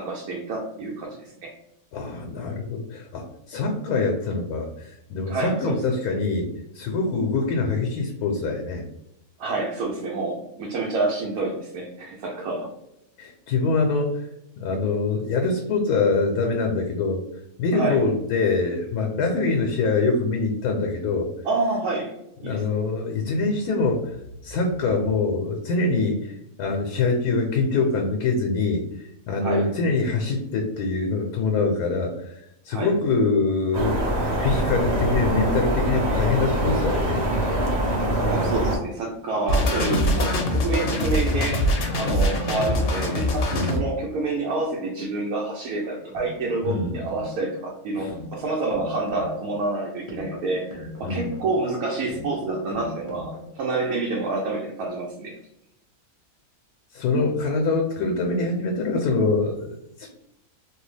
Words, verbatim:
探していたっていう感じですね。ああ、なるほど。あ、サッカーやってたのか。でもサはい、ッカーも確かそうです。にすごく動きの激しいスポーツだよね。はい、そうですね。もう、めちゃめちゃしんどいですね。サッカーは。自分はあの、あの、やるスポーツはダメなんだけど、見るはい。方で、まあ、ラグビーの試合はよく見に行ったんだけど、ああ、はい。いいあですね。の、いずれにしてもサッカーも常にあの試合中は緊張感抜けずに、あの、はい。常に走ってっていうのを伴うから、すごくはい。フィジカル的でメンタル的にも大変なスポーツだよね。いや、そうですね。サッカーはやっぱり、もう局面局面で、あの、変わるので、で、かつその局面に合わせて自分が走れたり、相手の動きに合うん。わせたりとかっていうのを、まあ、様々な判断を伴わないといけないので、まあ、結うん。構難しいスポーツだったなっていうのは、離れてみても改めて感じますね。その体を作るために始めたのが、その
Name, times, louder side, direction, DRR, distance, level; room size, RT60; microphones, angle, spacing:
voice 1, 0.0-1.5 5.3-5.8 9.4-12.7 17.7-18.0 21.4-22.2 22.4-22.8 29.4-29.7 32.7-32.9 38.2-55.4, right 3 dB, 75° right, -1 dB, 1.0 m, -28 dB
voice 2, 1.9-8.8 13.2-14.3 14.6-17.2 17.6-21.3 22.4-24.1 24.4-37.2 43.5-43.7 46.6-47.0 48.0-48.1 51.0-51.3 56.9-60.1, left 3 dB, 85° left, 2 dB, 1.1 m, -24 dB
sound 1, 33.7-38.8, right 1 dB, 50° right, 0.9 m, -24 dB
sound 2, 39.5-43.8, left 1 dB, 60° left, 0.9 m, -23 dB
sound 3, 45.8-53.8, left 2 dB, 35° left, 0.6 m, -40 dB
3.3 x 2.3 x 3.2 m, 0.85 s
omnidirectional pair, 1.6 m